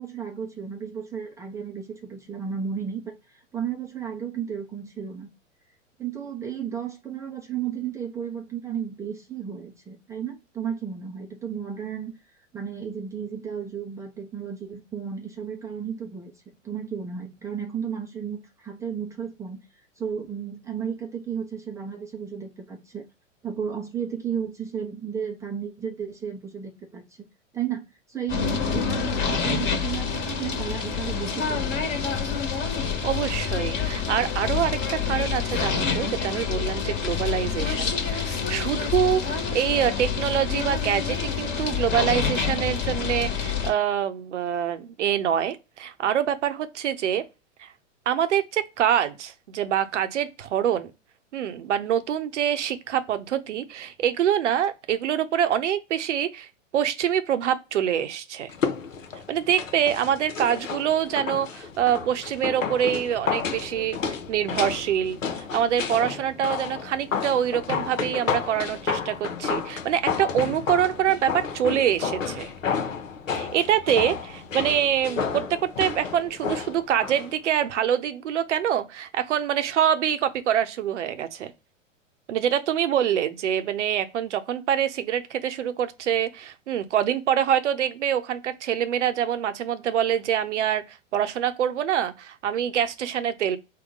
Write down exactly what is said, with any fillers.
বছর আগেও ছিল না। বিশ বছর আগে আমি বেশি ছোট ছিলাম, আমার মনে নেই। বাট পনেরো বছর আগেও কিন্তু এরকম ছিল না। কিন্তু এই দশ পনেরো বছরের মধ্যে কিন্তু এই পরিবর্তনটা অনেক বেশি হয়েছে, তাই না? তোমার কি মনে হয়? এটা তো মডার্ন মানে এই যে ডিজিটাল যুগ বা টেকনোলজি, ফোন এসবের কারণেই তো হয়েছে। তোমার কি মনে হয়? কারণ এখন তো মানুষের মুঠ হাতের মুঠোয় ফোন। সো আমেরিকাতে কি হচ্ছে সে বাংলাদেশে বসে দেখতে পাচ্ছে, তারপর অস্ট্রেলিয়াতে কি হচ্ছে সে দে- তার নিজের দেশে বসে দেখতে পাচ্ছে, তাই না? সো এই যে এটা বেশি করেছে। অবশ্যই। আর আরও আরেকটা কারণ আছে জানো তো, যেটা আমি বললাম যে গ্লোবালাইজেশন। শুধু এই টেকনোলজি বা গ্যাজেটই কিন্তু গ্লোবালাইজেশনের জন্যে আহ, আহ, এ নয়। আরও ব্যাপার হচ্ছে যে আমাদের যে কাজ, যে বা কাজের ধরন, হুম, বা নতুন যে শিক্ষা পদ্ধতি, এগুলো না, এগুলোর উপরে অনেক বেশি পশ্চিমী প্রভাব চলে এসছে। মানে দেখবে আমাদের কাজগুলো যেন আহ, পশ্চিমের ওপরেই অনেক বেশি নির্ভরশীল। আমাদের পড়াশোনাটাও যেন খানিকটা ওই রকমভাবেই আমরা করানোর চেষ্টা করছি। মানে একটা অনুকরণ করার ব্যাপার চলে এসেছে এটাতে। মানে করতে করতে এখন শুধু শুধু কাজের দিকে, আর ভালো দিকগুলো কেন, এখন মানে সবই কপি করা শুরু হয়ে গেছে। মানে যেটা তুমি বললে যে মানে এখন যখন পারে সিগারেট খেতে শুরু করছে। হুম, কদিন পরে হয়তো দেখবে ওখানকার ছেলেমেয়েরা যেমন মাঝে মধ্যে বলে যে আমি আর পড়াশোনা করব না, আমি গ্যাস স্টেশনে তেল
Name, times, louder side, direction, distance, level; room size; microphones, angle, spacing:
voice 1, 0.0-5.3 6.0-12.1 12.5-16.3 16.6-19.6 20.0-23.0 23.4-27.0 27.5-27.8 28.1-32.4, right 7 dB, 10° right, 0.4 m, -33 dB
sound 1, 28.3-43.7, left 6 dB, 30° left, 1.2 m, -27 dB
voice 2, 33.0-47.2 47.6-47.7 48.1-50.9 51.3-56.5 56.7-58.5 59.3-72.5 73.3-81.5 82.3-93.6, right 9 dB, 65° right, 0.7 m, -25 dB
sound 2, 58.5-77.3 77.6-77.7, left 6 dB, 80° left, 0.8 m, -31 dB
3.7 x 2.2 x 3.7 m
figure-of-eight pair, 105°, 38 cm